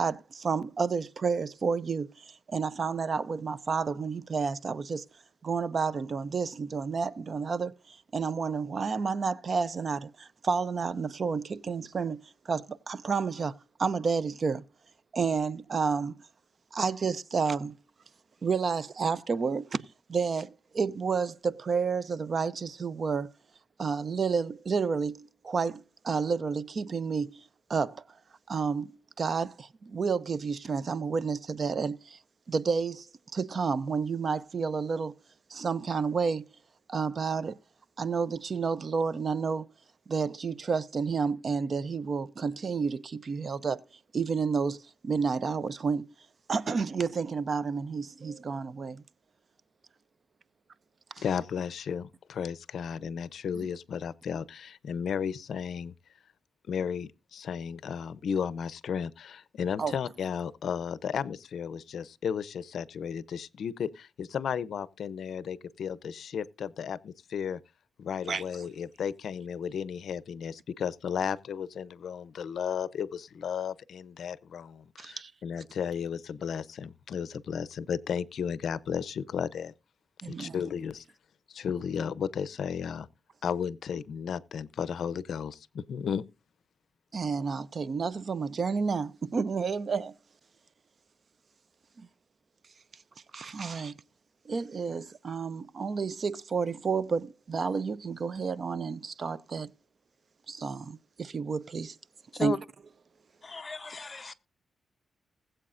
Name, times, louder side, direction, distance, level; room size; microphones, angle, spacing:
voice 1, 0.0-5.0 5.4-12.2 12.5-14.6 15.1-16.2 16.7-17.8 18.4-23.3 23.8-27.4 27.7-28.0 28.5-28.9 29.2-32.2 32.5-33.1 33.3-35.1 35.5-36.4 36.9-37.6 38.0-39.7 40.1-43.8 44.1-46.0 46.5-49.0 51.2-51.3 53.6-53.7 59.8-59.9 68.3-68.4 75.0-75.3 80.2-80.6 87.1-90.2 92.0-92.1 93.3-94.0 94.5-99.7 100.5-102.0 102.4-102.6, right 5 dB, 40° right, 0.5 m, -30 dB
voice 2, 51.2-55.9 56.7-67.6 68.0-79.7 80.3-81.0 81.5-83.1 83.4-86.2, left 7 dB, 65° left, 0.6 m, -34 dB
voice 3, 103.4-104.3, left 4 dB, 25° left, 0.8 m, -34 dB
20.0 x 7.8 x 2.5 m
wide cardioid pair, 145°, 0 cm